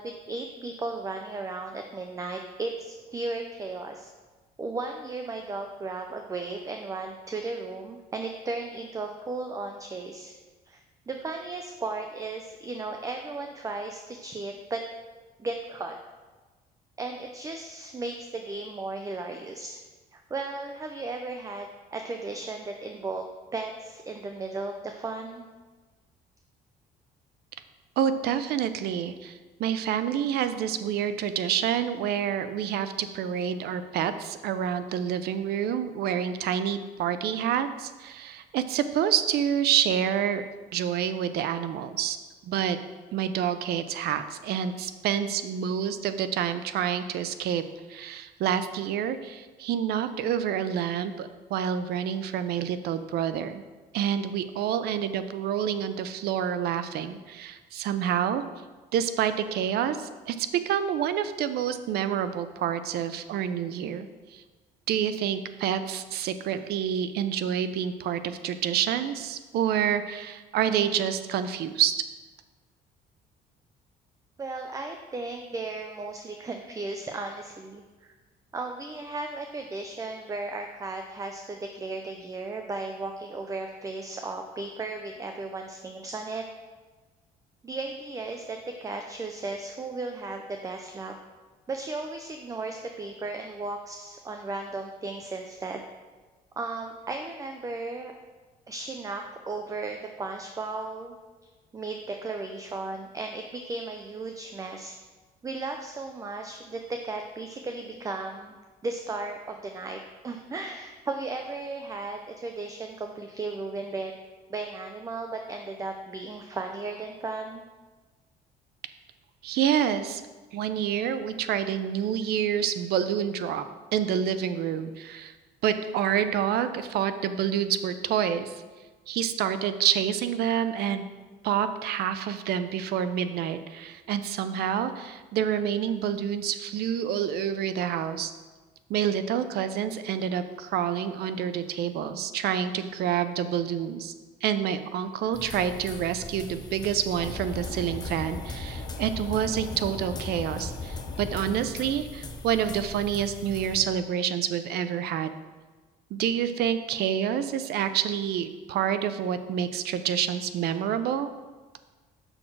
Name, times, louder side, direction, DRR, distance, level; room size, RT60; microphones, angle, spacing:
voice 1, 0.0-4.1 4.6-10.3 10.7-10.8 11.1-14.8 15.4-16.0 17.0-19.8 20.1-25.5 74.4-78.1 78.5-86.4 87.6-91.1 91.7-95.8 96.6-98.1 98.7-101.2 101.7-105.0 105.4-108.6 108.8-114.2 114.5-117.7, right 3 dB, 20° right, 5 dB, 0.5 m, -35 dB
voice 2, 28.0-40.4 40.7-42.2 42.5-42.8 43.1-47.6 47.9-53.6 53.9-58.4 58.9-64.1 64.3-64.4 64.9-71.9 119.4-120.2 120.5-123.6 123.9-125.3 125.6-128.6 129.1-131.0 131.4-138.3 138.9-144.1 144.4-155.3 156.1-161.3, right 9 dB, 70° right, 11 dB, 0.5 m, -28 dB
sound 1, 145.3-153.8, left 1 dB, 25° left, 0.7 m, -42 dB
sound 2, 147.2-151.6, left 3 dB, 55° left, 0.9 m, -37 dB
6.5 x 6.1 x 4.5 m, 1.3 s
cardioid pair, 110°, 17 cm